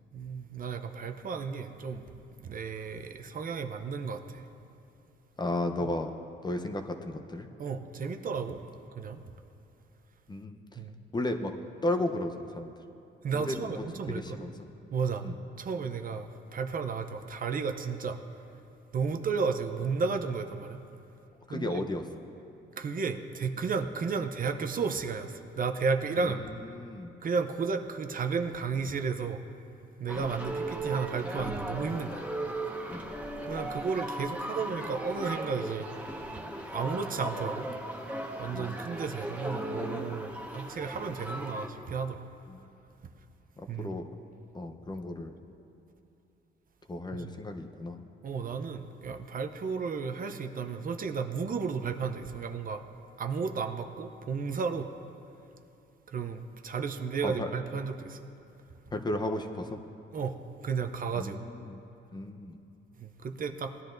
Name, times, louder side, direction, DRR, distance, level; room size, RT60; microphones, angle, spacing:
voice 1, 0.1-2.0 2.4-4.5 7.6-8.6 8.9-9.2 10.8-11.0 13.2-14.5 14.9-15.3 15.6-18.2 18.9-20.8 21.5-21.8 22.8-26.4 27.2-29.4 30.0-32.3 33.5-35.9 36.7-37.7 38.4-42.2 43.7-43.9 47.1-47.4 48.2-52.8 53.2-54.9 56.1-58.3 60.1-60.4 60.6-61.4 63.0-63.8, right 5 dB, 45° right, 6 dB, 0.7 m, -33 dB
voice 2, 5.4-6.1 6.4-7.5 10.3-10.6 11.1-11.5 11.8-12.7 13.3-13.7 14.1-14.5 15.2-15.3 21.5-22.0 26.2-27.1 30.1-30.2 32.9-33.0 38.5-39.0 42.5-42.7 43.8-44.1 44.5-45.3 46.9-48.0 57.2-57.5 58.9-59.8 61.1-61.8 62.1-62.6, left 1 dB, 20° left, 5 dB, 0.8 m, -34 dB
sound 1, 30.1-41.7, right 1 dB, 5° right, 1.3 m, -37 dB
18.5 x 11.0 x 2.6 m, 2.8 s
cardioid pair, 90°, 20 cm